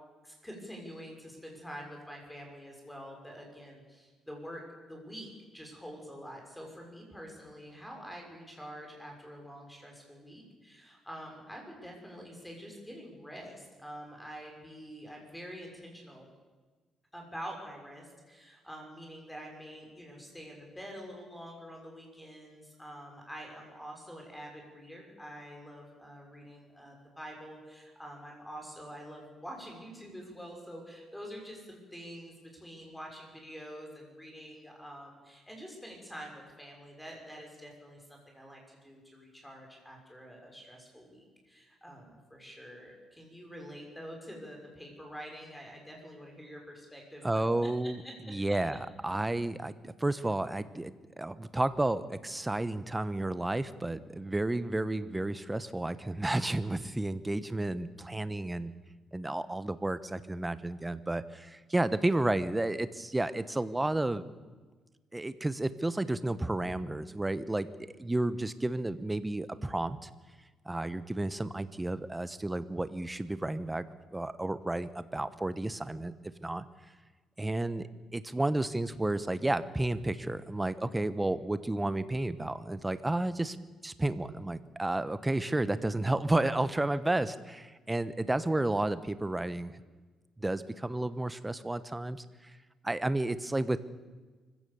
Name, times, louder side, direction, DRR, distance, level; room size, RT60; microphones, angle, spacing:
voice 1, 0.2-16.3 17.1-32.3 32.6-47.5, equal, 5° left, 1 dB, 6.1 m, -46 dB
voice 2, 47.2-48.0 48.3-58.7 59.1-64.3 65.1-67.7 68.0-70.1 70.6-73.8 74.1-76.1 76.4-76.7 77.4-83.6 83.8-89.7 90.4-92.5 92.8-93.8, right 2 dB, 15° right, 14 dB, 1.1 m, -32 dB
24.5 x 16.5 x 7.1 m, 1.3 s
cardioid pair, 90°, 0 cm